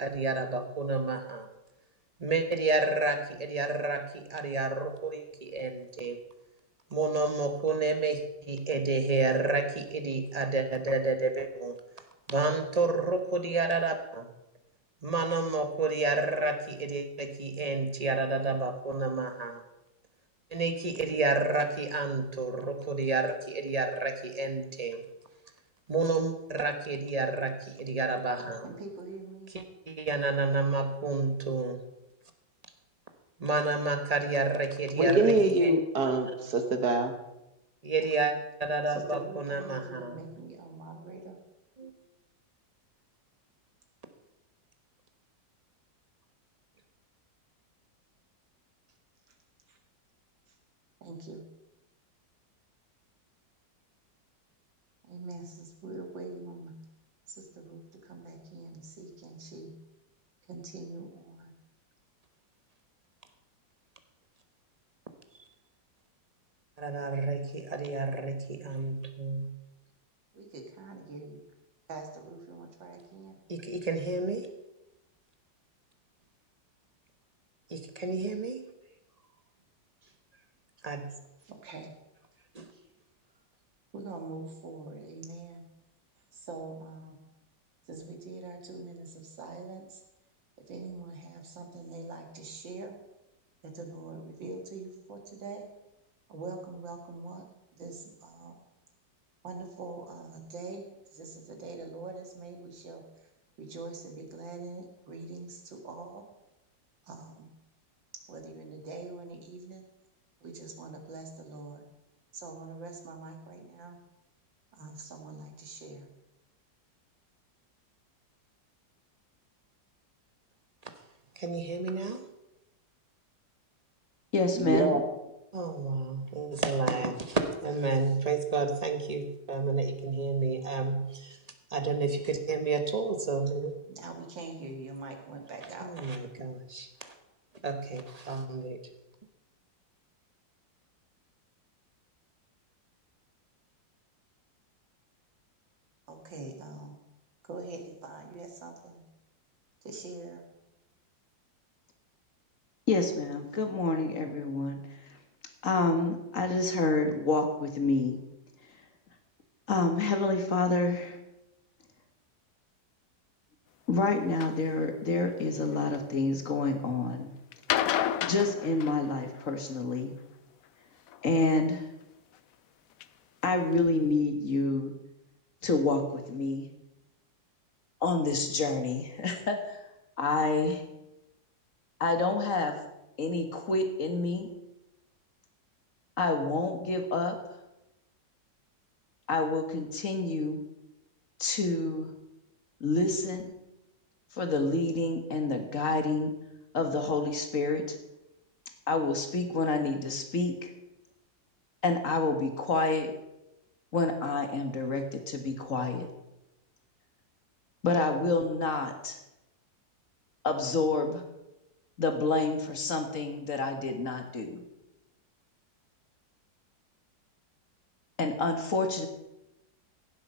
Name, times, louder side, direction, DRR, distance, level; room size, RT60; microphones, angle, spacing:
voice 1, 0.0-1.5 2.2-6.2 6.9-11.8 12.3-14.3 15.0-19.6 20.5-25.0 25.9-28.7 29.5-31.8 33.4-35.7 36.4-36.5 37.8-38.3 38.6-40.2 41.8-41.9 66.8-69.5 73.5-74.5 77.7-78.6 80.8-81.1 82.5-82.7 121.4-122.2 125.5-131.4 131.7-133.8 135.8-137.1 137.6-138.8, right 3 dB, 25° right, 7 dB, 1.0 m, -30 dB
voice 2, 28.6-29.5 38.0-38.3 38.9-41.4 49.7-49.8 50.5-50.6 51.0-51.4 55.0-56.8 57.3-59.7 60.5-61.5 70.3-71.4 71.9-73.4 81.4-81.9 83.9-85.7 86.3-87.2 87.9-90.0 90.7-93.0 93.6-95.7 96.3-97.4 97.7-98.6 99.4-100.9 101.1-103.3 103.6-106.2 107.0-107.5 108.3-109.9 110.4-111.8 112.3-114.0 114.7-116.1 133.9-135.9 146.1-147.0 147.5-149.0 149.8-150.4, right 3 dB, 80° right, 4 dB, 2.6 m, -43 dB
voice 3, 35.0-37.1 124.6-125.0, right 2 dB, 60° right, 7 dB, 1.7 m, -25 dB
voice 4, 124.3-125.0 152.9-155.2 155.6-158.2 159.7-161.2 163.9-167.3 168.3-170.1 171.2-171.9 173.4-174.9 175.6-176.7 178.0-179.8 180.2-180.8 182.0-182.8 183.2-184.5 186.2-187.4 189.3-190.6 191.4-192.1 192.8-193.5 194.3-196.3 196.7-198.0 198.9-200.7 201.8-203.1 203.9-206.1 207.8-209.2 210.4-211.2 212.0-214.6 218.2-219.1, left 3 dB, 45° left, 6 dB, 1.8 m, -28 dB
sound 1, 164.4-164.6 165.3-166.0 167.5-169.5 171.1-171.6 172.3-172.4 173.0-173.1 173.4-173.5 173.7-173.8, left 11 dB, 80° left, 0.8 m, -31 dB
16.5 x 7.5 x 5.6 m, 0.92 s
omnidirectional pair, 2.0 m